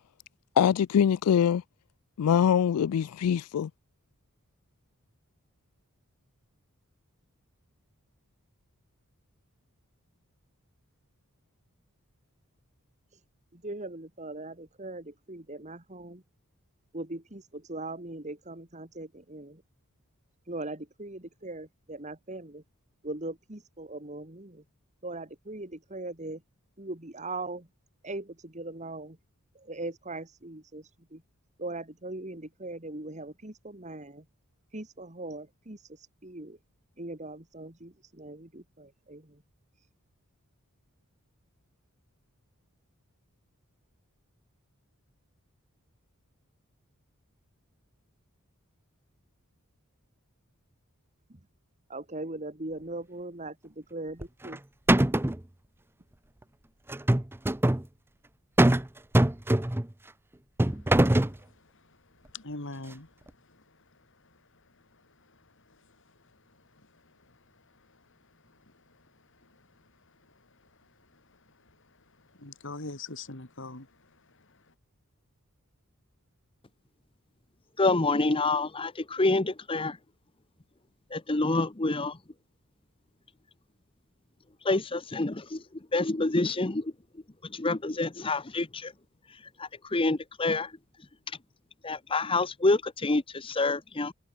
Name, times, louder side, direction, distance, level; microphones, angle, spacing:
voice 1, 0.6-1.6 2.2-3.7, left 8 dB, 80° left, 0.3 m, -23 dB
voice 2, 13.5-16.2 16.9-19.6 20.4-22.6 23.0-24.6 25.0-26.4 26.8-27.7 28.0-29.2 29.5-31.2 31.6-34.3 34.7-36.6 37.0-39.4 39.8-39.9 51.3-51.5 51.9-54.6, right 2 dB, 30° right, 2.4 m, -40 dB
sound 1, 54.2-54.6 54.9-55.4 56.9-57.8 58.6-58.9 59.1-59.9 60.6-61.4, right 1 dB, 10° right, 0.6 m, -22 dB
voice 3, 62.3-63.1 72.4-73.9, left 3 dB, 55° left, 3.0 m, -40 dB
voice 4, 77.8-80.0 81.1-82.2 84.6-85.6 85.9-86.9 87.5-88.9 89.6-90.7 91.8-94.1, left 2 dB, 25° left, 0.9 m, -27 dB
head